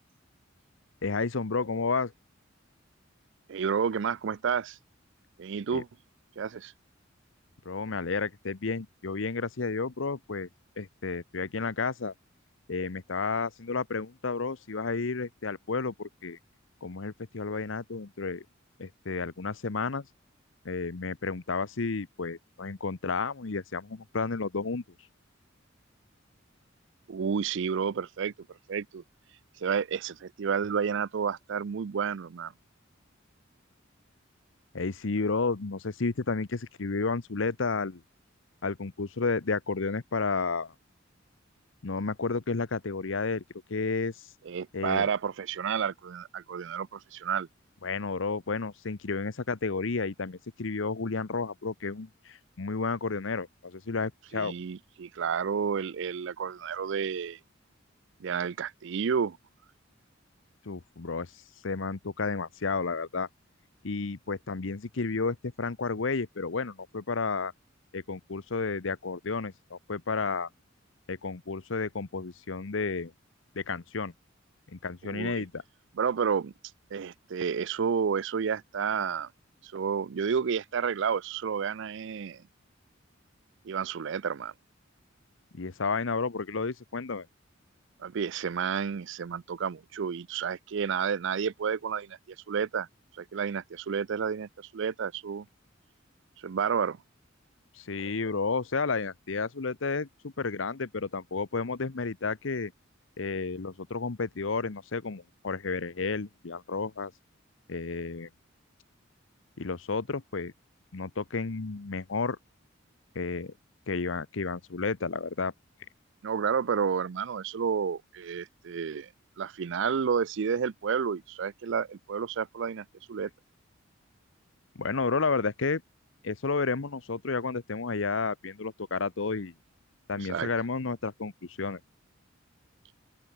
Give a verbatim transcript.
Eh, Jason, bro, ¿cómo vas? Hey, bro, ¿qué más? ¿Cómo estás? Bien, ¿y tú? Bien, ¿Qué haces? bro, me alegra que estés bien. Yo bien, gracias a Dios, bro. Pues, este, estoy aquí en la casa. Eh, me estaba haciendo la pregunta, bro, si vas a ir, este, al pueblo, porque como es el Festival Vallenato dentro de, este, algunas semanas, eh, me preguntaba si, pues, nos encontrábamos y hacíamos unos planes los dos juntos. Uy, sí, bro, perfecto, perfecto. Ese, va- ese festival del vallenato va a estar muy bueno, hermano. Hey, sí, bro, no sé si viste también que se escribió Iván Zuleta al, al concurso de, de acordeones para, no me acuerdo qué es la categoría de él, creo que es... Es eh, para profesional, acordeon- acordeonero profesional. Bueno, bro, bueno, se inscribió en esa categoría y también se inscribió Julián Rojas, bro, que es un muy buen acordeonero. No sé si lo has escuchado. Sí, sí, claro, el, el acordeonero de, de Ana del Castillo. Uf, bro, ese man toca demasiado, la verdad. Y pues también se inscribió este Franco Argüelles, pero bueno, no fue para el concurso de, de acordeones, sino fue para el concurso de composición de, de canción, en canción Uy, inédita. bueno, pero este, eso, eso ya está, eso, yo digo que ya está arreglado, eso se lo gana eh, Iván Zuleta, hermano. Y esa vaina, bro, ¿por qué lo dices? Cuéntame. Papi, ese man, ese man toca mucho y tú sabes que nada, nadie puede con la dinastía Zuleta. Tú sabes que la dinastía Zuleta es la dinastía Zuleta, eso, eso es bárbaro. Sí, bro, o sea, la dinastía Zuleta es súper grande, pero tampoco podemos desmeritar que eh, los otros competidores, no sé, como Jorge Beregel, Julián Rojas eh, y los otros, pues no toquen mejor eh, que Iván, que Iván Zuleta, la verdad. No, claro, pero hermano, eso lo, este, la final lo decide es el pueblo y tú sabes que la- el pueblo se va por la dinastía Zuleta. Bueno, bro, la verdad es que eso lo veremos nosotros ya cuando estemos allá viéndolos tocar a todos y también Exacto. sacaremos nuestras conclusiones.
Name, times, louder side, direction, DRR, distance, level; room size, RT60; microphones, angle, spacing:
voice 1, 1.0-2.1 5.7-5.8 7.6-10.5 10.8-12.1 12.7-16.4 16.8-18.4 18.8-20.0 20.6-24.8 34.7-38.0 38.6-40.7 41.8-43.4 43.7-44.3 44.7-45.1 47.8-54.5 60.7-61.3 61.6-63.3 63.8-67.5 67.9-70.5 71.1-73.1 73.6-74.1 74.7-75.6 85.5-87.3 97.7-102.7 103.2-107.1 107.7-108.3 109.6-110.5 110.9-112.4 113.1-113.5 113.9-115.5 124.8-125.8 126.2-129.5 130.1-131.8, left 4 dB, 70° left, 0.9 m, -31 dB
voice 2, 3.5-4.8 5.4-5.9 6.4-6.7 27.1-28.3 28.7-29.0 29.6-32.5 44.5-47.5 54.3-57.4 58.2-59.4 75.0-75.5 76.0-76.5 76.9-79.3 79.6-82.4 83.6-84.5 88.0-92.9 93.1-95.5 96.4-97.0 116.2-119.1 119.4-123.3 130.2-130.5, right 6 dB, 65° right, 0.4 m, -30 dB
open air
head